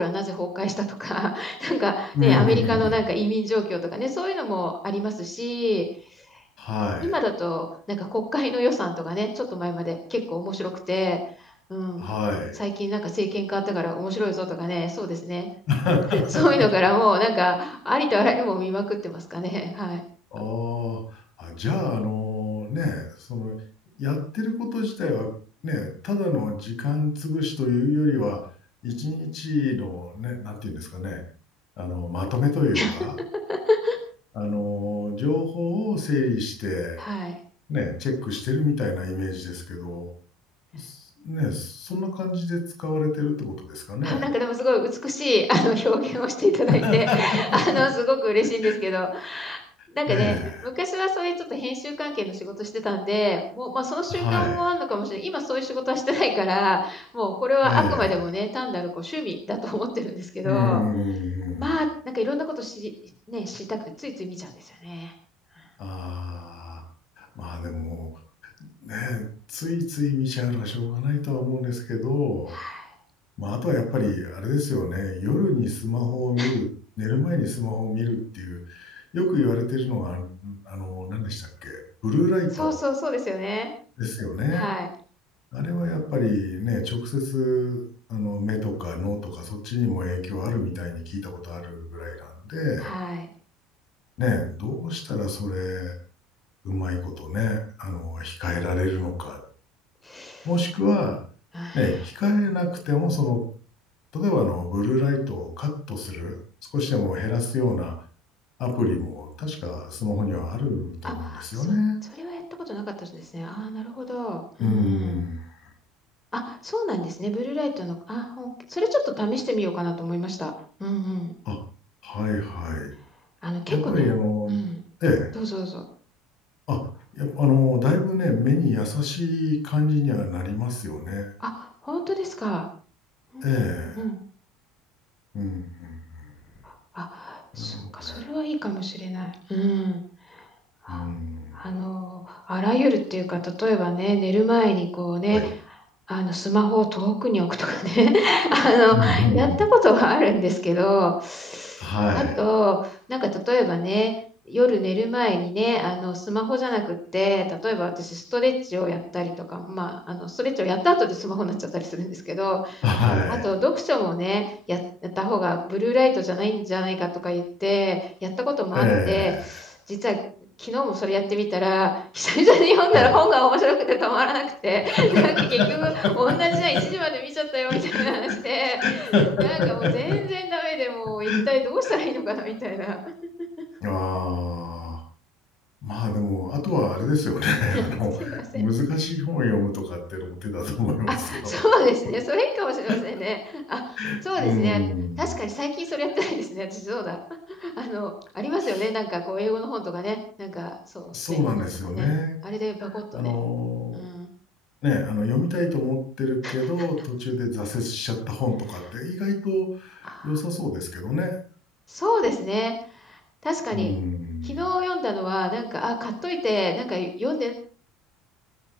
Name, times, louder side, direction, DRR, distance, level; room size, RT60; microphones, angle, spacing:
voice 1, 0.0-5.9 6.3-6.4 7.0-12.0 12.6-15.5 16.3-20.0 32.7-32.9 33.5-34.0 37.0-37.3 44.0-49.6 49.9-50.4 50.6-60.8 61.6-61.9 62.1-62.9 63.3-65.1 72.5-72.9 76.4-76.5 82.6-83.7 84.5-84.9 92.8-93.3 100.0-100.5 101.5-101.8 111.0-111.8 112.2-112.4 112.7-115.2 116.3-120.5 120.8-121.3 123.4-124.1 124.5-124.8 125.4-125.8 131.4-132.7 133.3-133.5 133.7-134.2 136.6-140.0 140.3-140.5 140.8-141.1 141.5-145.5 146.1-151.9 152.1-154.1 154.5-162.8 163.3-170.2 170.6-179.1 179.4-183.0 187.7-187.8 188.2-188.6 191.1-194.0 194.2-194.8 195.2-197.2 197.6-201.6 201.9-202.1 202.4-203.3 203.9-204.3 206.4-206.9 210.0-210.3 211.9-213.9 214.4-217.5, left 1 dB, 15° left, 6 dB, 4.3 m, -25 dB
voice 2, 2.1-3.0 6.6-7.1 12.0-12.6 15.7-16.6 20.3-23.5 24.0-25.3 25.6-28.4 28.8-31.2 31.8-33.1 34.3-37.0 37.7-40.1 40.7-44.2 46.7-47.8 48.6-48.8 50.1-50.7 54.1-54.6 57.6-58.1 60.4-61.8 65.8-66.8 67.2-68.1 68.4-68.5 68.8-72.5 73.4-76.7 77.0-82.8 84.0-84.7 85.5-92.9 94.2-96.0 96.6-99.4 100.4-101.2 101.7-103.4 104.1-106.3 106.7-107.9 108.6-112.0 114.6-115.7 121.5-121.6 122.0-122.9 123.7-124.6 125.0-125.4 126.7-126.8 127.1-131.3 133.4-134.1 135.3-136.3 137.6-138.3 140.9-141.6 145.3-145.5 148.9-149.6 151.8-152.4 162.8-163.5 168.7-169.6 172.9-173.2 174.8-176.1 176.5-176.8 177.7-178.4 178.8-180.2 181.2-181.4 181.8-182.0 183.8-185.0 185.8-191.5 192.9-193.0 194.0-195.3 198.6-198.9 201.1-202.4 202.8-204.0 204.8-211.3 213.7-214.6, left 3 dB, 50° left, 6 dB, 6.0 m, -26 dB
22.0 x 13.5 x 4.7 m, 0.40 s
figure-of-eight pair, 65°, 0 cm